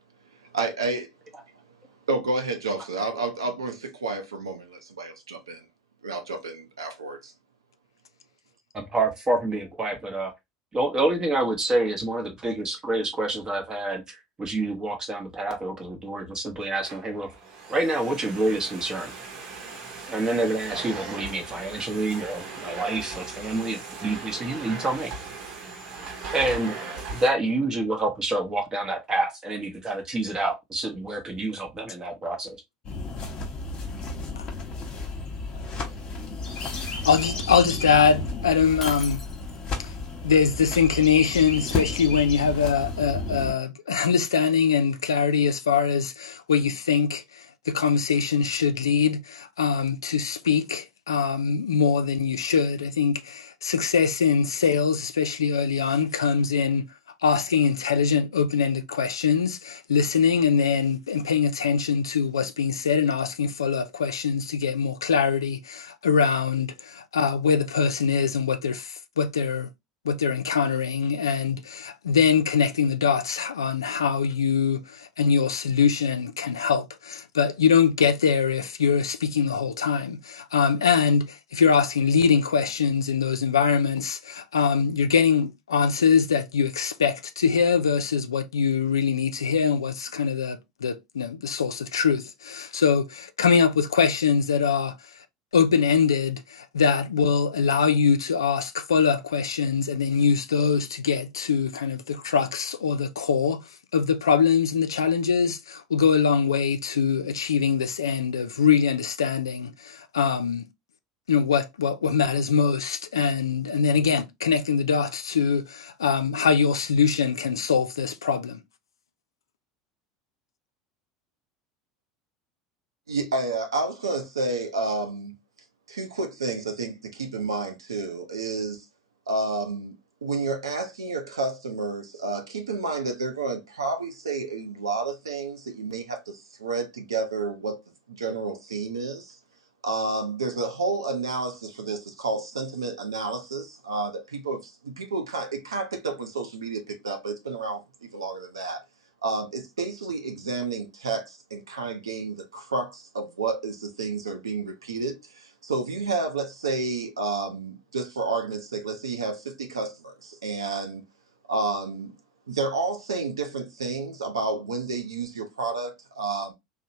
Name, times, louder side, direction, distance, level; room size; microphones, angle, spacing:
voice 1, 0.5-1.1 2.1-5.7 6.0-7.3 123.1-125.4 125.9-128.9 129.3-129.9 130.2-137.8 138.1-139.4 139.8-147.8 148.1-148.8 149.2-161.0 161.5-162.1 162.5-166.5, right 3 dB, 90° right, 0.5 m, -30 dB
voice 2, 8.7-10.3 10.7-14.0 14.4-17.3 17.7-19.1 20.1-25.1 26.3-26.7 27.1-32.6, right 2 dB, 30° right, 0.8 m, -27 dB
Domestic sounds home sounds, 16.6-27.3, right 4 dB, 55° right, 0.9 m, -38 dB
sound 1, 32.8-43.5, left 3 dB, 35° left, 1.0 m, -33 dB
voice 3, 37.1-39.2 39.8-39.9 40.2-56.9 57.2-69.7 70.0-95.0 95.5-110.7 111.3-118.6, left 6 dB, 85° left, 0.3 m, -23 dB
Shatter, 38.8-39.8, left 2 dB, 15° left, 0.6 m, -38 dB
2.8 x 2.0 x 2.7 m
hypercardioid pair, 75°, 2 cm